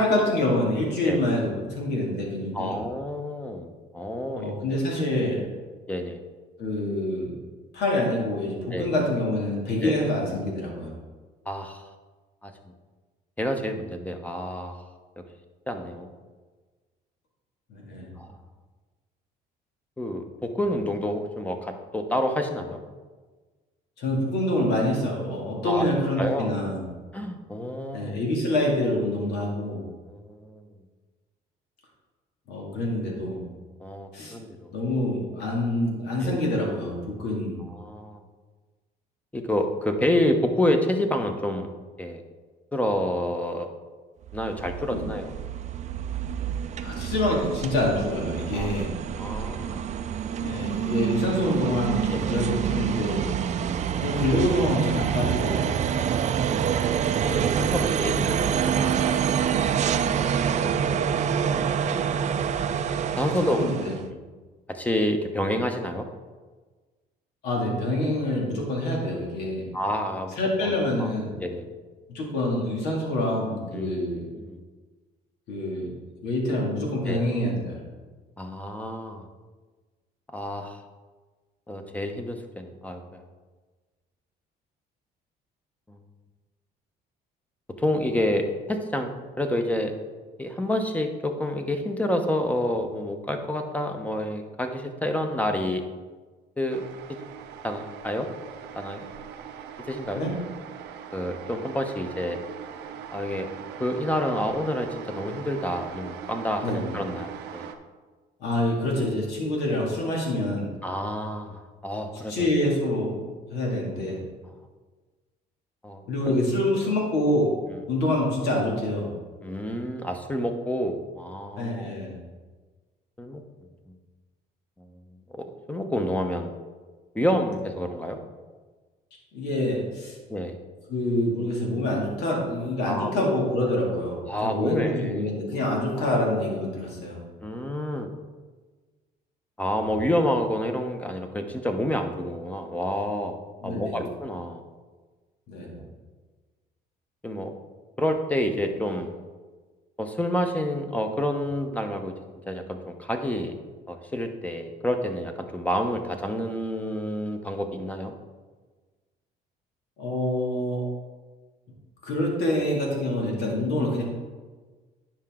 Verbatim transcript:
같은 경우는 일주일만 생기는데 비둘기. 어. 어 어 근데 사실 네네. 그 팔이 아니고 이제 복근 네. 같은 경우는 백 네. 일에도 안 생기더라고요. 아. 아 참 배가 제일 문젠데 아 역시 쉽지 않네요. 네. 아. 그 복근 운동도 혹시 뭐 같 또 따로 하시나요? 저는 복근 운동을 많이 했어요. 뭐 아 업도미널 진짜요? 크런치나 네 어. 에비 슬라이드 운동도 하고 어. 어 그랬는데도 어 괜찮은데요. 너무 안 안 네. 생기더라고요 복근. 아. 이거 그 배 복부의 체지방은 좀 예 줄었나요? 잘 줄어드나요? 아 체지방이 진짜 안 줄어요. 아. 이게 아. 네 이게 유산소 운동을 하면 좀 어쩔 수 없는 게 근력 운동하면 잘 안 빠지더라고요. 유산소도 네. 같이 이렇게 병행하시나요? 아 네 병행을 무조건 해야 돼요. 이게 아 살 무조건. 아 빼려면은 네네. 무조건 유산소랑 그 음. 그 웨이트랑 무조건 네. 병행해야 돼요. 아. 아. 어 제일 힘든 숙제네. 아이고야. 어. 보통 이게 헬스장 그래도 이제 이 한 번씩 쪼끔 이게 힘들어서 어 뭐 '못 갈 것 같다.' 뭐 이 '가기 싫다.' 이런 날이 그 있 않아요? 않아요? 있으신가요? 네? 그 좀 한 번씩 이제 아 이게 그 이날은 '아 오늘은 진짜 너무 힘들다. 오늘 못 간다.' 하는 네. 그런 날. 네. 아 그렇죠. 이제 친구들이랑 술 마시면 아. 아 그래도 숙취 해소 해야 되는데 아. 어 그리고 이게 그 술 술 먹고 음. 운동하면 진짜 안 좋대요. 음. 아 술 먹고. 아. 예예. 술 먹고 운동. 어. 어 술 먹고 운동하면 위험해서 그런가요? 이게 네. 그 모르겠어요. 몸에 안 좋다 이게 안 아. 좋다고 그러더라고요. 아 저도 왜 몸에 그런지 모르겠는데 그냥 안 좋다라는 얘기만 들었어요. 음. 아 뭐 위험하거나 이런 게 아니라 그냥 진짜 몸에 안 좋은 거구나. 와. 아 뭐가 네네. 있구나. 네. 어. 이제 뭐 그럴 때 이제 좀 어 술 마신 어 그런 날 말고 이제 진짜 약간 좀 가기 어 싫을 때 그럴 때는 약간 좀 마음을 다잡는 방법이 있나요? 어 그럴 때 같은 경우는 일단 운동을 그냥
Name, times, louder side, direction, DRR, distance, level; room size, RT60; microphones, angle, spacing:
voice 1, 0.0-2.8 4.3-5.4 6.6-7.3 7.7-10.9 17.7-18.1 24.0-26.8 27.9-29.8 32.5-33.4 34.1-34.4 34.7-37.6 44.9-45.1 46.8-48.9 50.4-53.2 54.0-55.8 63.4-63.9 67.4-69.7 70.4-71.3 72.1-74.2 75.5-75.9 76.2-77.8 100.1-100.3 106.6-106.9 108.4-110.7 112.3-114.2 116.1-117.5 117.9-119.1 121.5-122.2 129.3-130.2 130.9-137.2 143.6-143.9 145.5-145.8 160.0-160.8 162.0-164.0, left 1 dB, 80° left, -2 dB, 2.3 m, -26 dB
voice 2, 2.5-4.8 5.9-6.2 8.7-8.9 9.8-10.1 11.5-11.8 12.4-12.5 13.4-14.8 15.7-16.1 18.2-18.3 20.0-22.8 25.6-25.9 26.2-26.5 27.1-28.2 30.1-30.6 33.8-34.7 36.2-36.4 37.8-38.2 39.3-41.7 42.0-42.2 42.7-43.7 44.3-45.3 48.5-48.7 49.2-49.9 52.1-52.4 53.5-53.9 55.9-56.5 57.2-59.2 60.4-60.5 60.9-61.6 63.2-63.6 63.9-64.2 64.7-66.1 69.7-70.3 70.6-71.1 71.4-71.6 73.7-73.9 74.4-74.6 77.1-77.2 78.4-79.3 80.3-80.8 81.7-83.2 85.9-86.0 87.8-89.1 89.4-89.9 90.4-95.8 96.6-96.8 97.1-97.2 97.6-98.3 98.7-99.0 99.8-100.2 101.1-102.4 103.1-103.5 103.8-107.7 110.8-112.5 115.8-116.3 117.7-117.8 119.4-121.9 123.2-123.4 124.8-124.9 125.3-126.6 127.1-128.2 130.3-130.6 132.9-133.3 134.3-135.1 136.0-136.2 137.4-138.1 139.6-143.4 143.6-144.6 145.8-145.9 147.2-147.5 148.0-149.2 150.0-152.1 152.5-153.5 153.9-158.1, left 1 dB, 10° left, 5 dB, 0.9 m, -29 dB
sound 1, 44.2-64.0, right 8 dB, 45° right, 0.4 m, -27 dB
sound 2, 96.7-107.7, right 8 dB, 85° right, 0.6 m, -41 dB
9.7 x 5.7 x 3.7 m, 1.3 s
cardioid pair, 110°, 17 cm